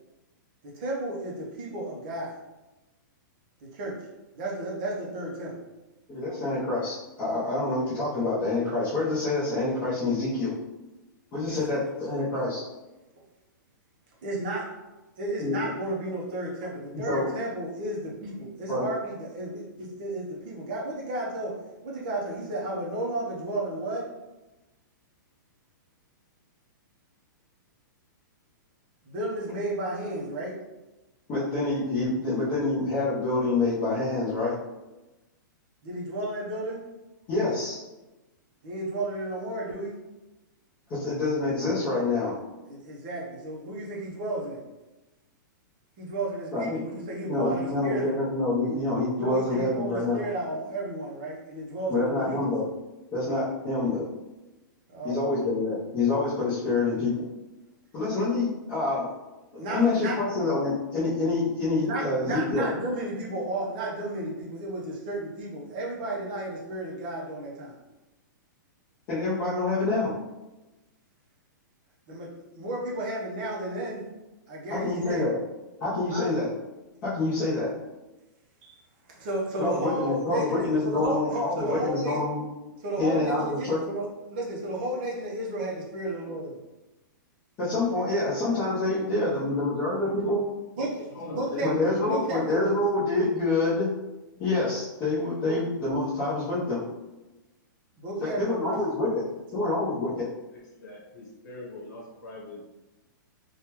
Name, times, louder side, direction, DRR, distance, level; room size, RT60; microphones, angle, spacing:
voice 1, 0.6-2.4 3.6-4.0 4.4-5.6 11.5-11.7 14.2-14.7 15.2-21.6 21.8-24.1 29.0-30.6 35.8-36.8 38.6-40.0 42.7-44.6 46.0-48.1 49.2-52.4 54.9-55.2 59.6-60.2 61.8-67.8 72.1-74.0 74.5-75.3 76.1-76.3 78.6-78.7 79.2-82.2 82.8-86.6 90.8-91.0 91.3-92.8 95.5-95.6 98.0-98.8, right 1 dB, 25° right, -3 dB, 0.6 m, -33 dB
voice 2, 6.1-10.5 11.3-12.6 15.4-15.6 16.9-17.3 18.7-18.9 31.3-34.6 37.3-37.8 40.9-42.3 46.5-46.8 47.3-50.2 51.9-52.7 53.1-54.1 55.0-57.1 57.9-59.1 59.5-62.7 69.1-70.1 74.7-75.4 75.8-76.5 77.0-77.7 79.6-82.4 83.0-83.8 87.6-90.4 91.6-94.0 94.4-96.8 98.2-99.2 99.5-100.3, left 2 dB, 15° left, -13 dB, 0.7 m, -27 dB
voice 3, 89.8-90.4 90.9-92.3 100.5-102.6, left 1 dB, 60° left, -3 dB, 1.1 m, -40 dB
3.4 x 2.2 x 2.8 m, 1.1 s
hypercardioid pair, 180°, 11 cm